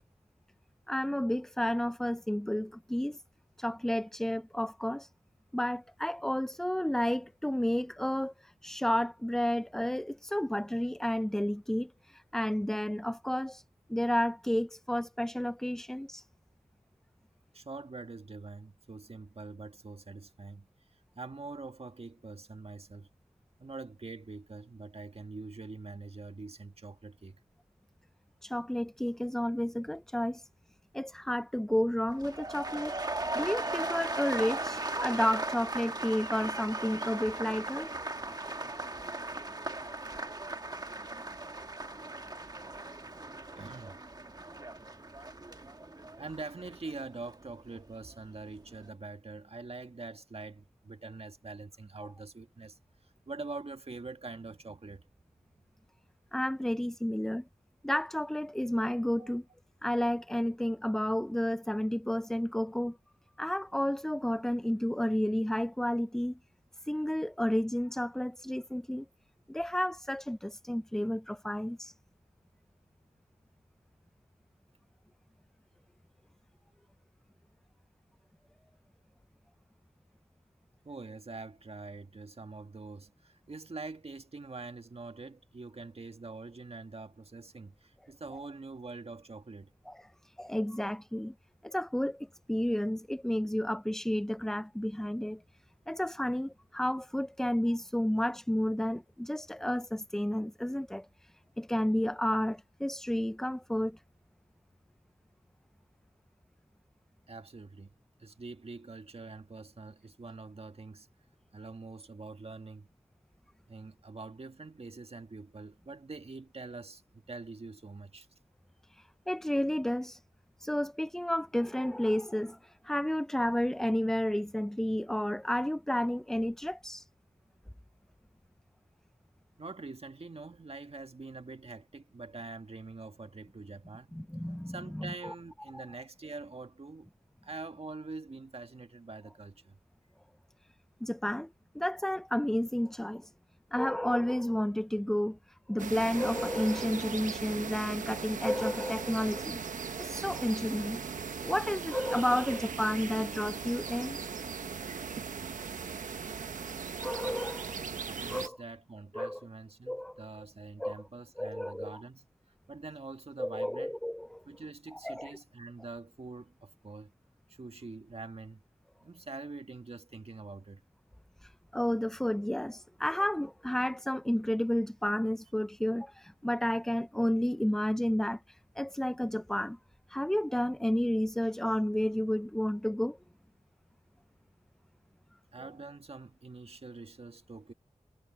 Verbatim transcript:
I'm a big fan of a simple cookies, chocolate chip, of course. But I also like to make a shortbread. Uh, it's so buttery and delicate. And then, of course, there are cakes for special occasions. Shortbread is divine, so simple but so satisfying. I'm more of a cake person myself. I'm not a great baker, but I can usually manage a decent chocolate cake. Chocolate cake is always a good choice. It's hard to go wrong with a chocolate. Do you prefer a rich, a dark chocolate cake or something a bit lighter? I'm definitely a dark chocolate person, the richer the better. I like that slight bitterness balancing out the sweetness. What about your favorite kind of chocolate? I'm pretty similar. Dark chocolate is my go to. I like anything above the seventy percent cocoa. I have also gotten into a really high quality single origin chocolates recently. They have such a distinct flavor profiles. Oh, yes, I have tried uh, some of those. It's like tasting wine, is not it? You can taste the origin and the processing. It's a whole new world of chocolate. Exactly. It's a whole experience. It makes you appreciate the craft behind it. It's a funny how food can be so much more than just a sustenance, isn't it? It can be art, history, comfort. Absolutely. It's deeply cultural and personal. It's one of the things I love most about learning thing about different places and people. What they eat tell us tells you so much. It really does. So, speaking of different places, have you traveled anywhere recently or are you planning any trips? Not recently, no. Life has been a bit hectic, but I am dreaming of a trip to Japan. Sometime in the next year or two, I have always been fascinated by the culture. Japan? That's an amazing choice. I have always wanted to go. The blend of ancient traditions and cutting edge of technology is so intriguing. What is it about Japan that draws you in? It's that contrast you mentioned, the silent temples and the gardens, but then also the vibrant, futuristic cities and the food, of course, sushi, ramen. I'm salivating just thinking about it. Oh, the food, yes. I have had some incredible Japanese food here, but I can only imagine that it's like a Japan. Have you done any research on where you would want to go? I've done some initial research Tokyo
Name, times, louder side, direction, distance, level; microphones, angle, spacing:
voice 1, 0.9-3.2 3.6-5.1 5.5-13.6 13.9-16.3 28.4-30.5 30.9-33.0 33.3-37.9 56.3-57.5 57.8-59.4 59.8-63.0 63.4-66.4 66.8-69.1 69.5-71.9 89.9-91.3 91.6-95.4 95.9-104.0 118.9-120.2 120.6-127.1 134.1-135.3 135.7-135.8 141.0-143.3 143.7-149.6 150.0-151.0 151.4-154.2 157.0-157.8 158.3-158.6 159.1-159.4 159.9-160.3 160.8-160.9 161.4-162.0 163.4-164.4 164.9-165.4 171.4-179.8 180.1-183.2, left 1 dB, 5° left, 0.3 m, -31 dB
voice 2, 17.5-23.1 23.6-27.4 31.2-31.3 43.5-44.0 46.1-55.1 55.4-55.7 59.2-59.4 80.8-89.7 107.3-107.9 108.2-111.1 111.5-112.9 113.7-118.3 129.6-137.1 137.4-139.8 158.1-162.2 162.7-164.0 164.5-167.1 167.5-168.6 169.0-170.8 185.5-187.7, right 3 dB, 50° right, 1.7 m, -45 dB
sound 1, 32.1-48.2 48.5-48.9, right 2 dB, 30° right, 1.7 m, -38 dB
sound 2, 145.8-158.5, right 6 dB, 85° right, 1.0 m, -39 dB
cardioid pair, 50°, 13 cm